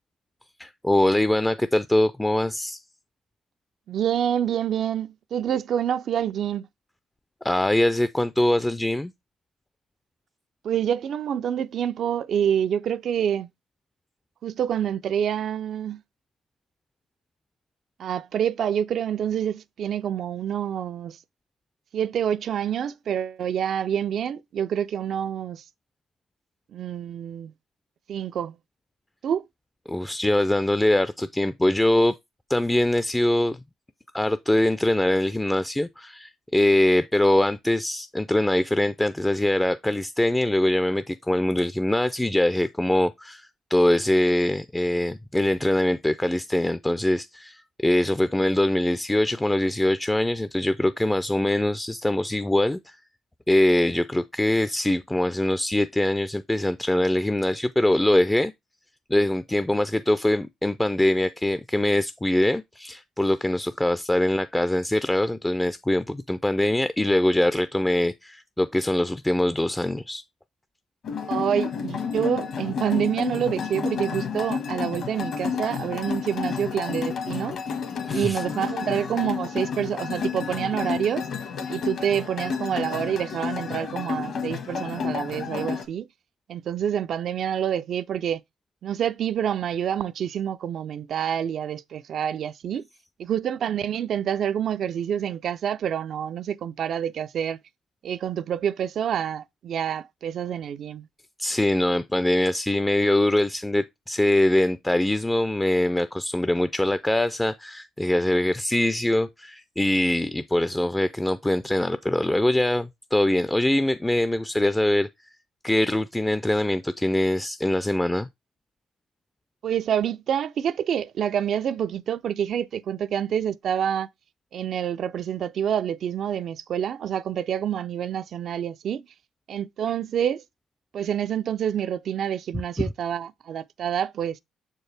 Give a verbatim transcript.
Hola Ivana, ¿qué tal todo? ¿Cómo vas? Bien, bien, bien. ¿Qué crees que hoy no fui al gym? Ay, ¿hace cuánto vas al gym? Pues ya tiene un montón de tiempo. Eh, yo creo que justo cuando entré a, a prepa, yo creo entonces es- tiene como unos siete, ocho años, pero ya bien, bien. Yo creo que unos mm, cinco. ¿Tú? Uf, llevas dándole harto tiempo. Yo también he sido harto de entrenar en el gimnasio, eh, pero antes entrenaba diferente, antes hacía era calistenia y luego ya me metí como al mundo del gimnasio y ya dejé como todo ese, eh, el entrenamiento de calistenia. Entonces, eh, eso fue como en el dos mil dieciocho, como a los dieciocho años, entonces yo creo que más o menos estamos igual. Eh, yo creo que sí, como hace unos siete años empecé a entrenar en el gimnasio, pero lo dejé, lo dejé un tiempo, más que todo fue en pandemia que, que me descuidé, por lo que nos tocaba estar en la casa encerrados, entonces me descuidé un poquito en pandemia y luego ya retomé lo que son los últimos dos años. Ay, yo en pandemia no lo dejé porque justo a la vuelta de mi casa abrieron un gimnasio clandestino y nos dejaban entrar como seis personas, o sea, tipo ponían horarios y tú te ponías como a la hora y dejaban entrar como a seis personas a la vez o algo así. Entonces en pandemia no lo dejé porque no sé a ti, pero me ayuda muchísimo como mental y a despejar y así. Y justo en pandemia intenté hacer como ejercicios en casa, pero no, no se compara de qué hacer eh, con tu propio peso a ya pesas en el gym. Sí, no, en pandemia sí me dio duro el sende- sedentarismo, me, me acostumbré mucho a la casa, dejé de hacer ejercicio y, y por eso fue que no pude entrenar, pero luego ya todo bien. Oye, y me, me, me gustaría saber qué rutina de entrenamiento tienes en la semana. Pues ahorita, fíjate que la cambié hace poquito porque hija, te cuento que antes estaba en el representativo de atletismo de mi escuela, o sea, competía como a nivel nacional y así. Entonces, pues en ese entonces mi rutina de gimnasio estaba adaptada pues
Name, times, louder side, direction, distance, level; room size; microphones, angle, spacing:
voice 1, 0.6-2.8 7.4-9.1 29.9-32.1 32.5-33.6 34.1-53.0 53.5-58.5 59.1-70.2 78.0-78.4 101.4-115.1 115.6-118.3, left 1 dB, 10° left, 0.3 m, -23 dB
voice 2, 3.9-6.7 10.6-13.5 14.4-16.0 18.0-21.2 21.9-25.6 26.7-27.5 28.1-28.6 29.2-29.4 71.3-77.6 78.1-81.2 81.7-86.1 86.5-88.4 88.8-92.8 93.2-97.6 98.0-101.1 119.6-124.1 124.5-129.0 129.5-130.4 130.9-134.4, right 9 dB, 65° right, 0.4 m, -27 dB
sound 1, 71.0-85.9, left 6 dB, 65° left, 1.3 m, -30 dB
6.4 x 4.5 x 3.2 m
cardioid pair, 90°, 0 cm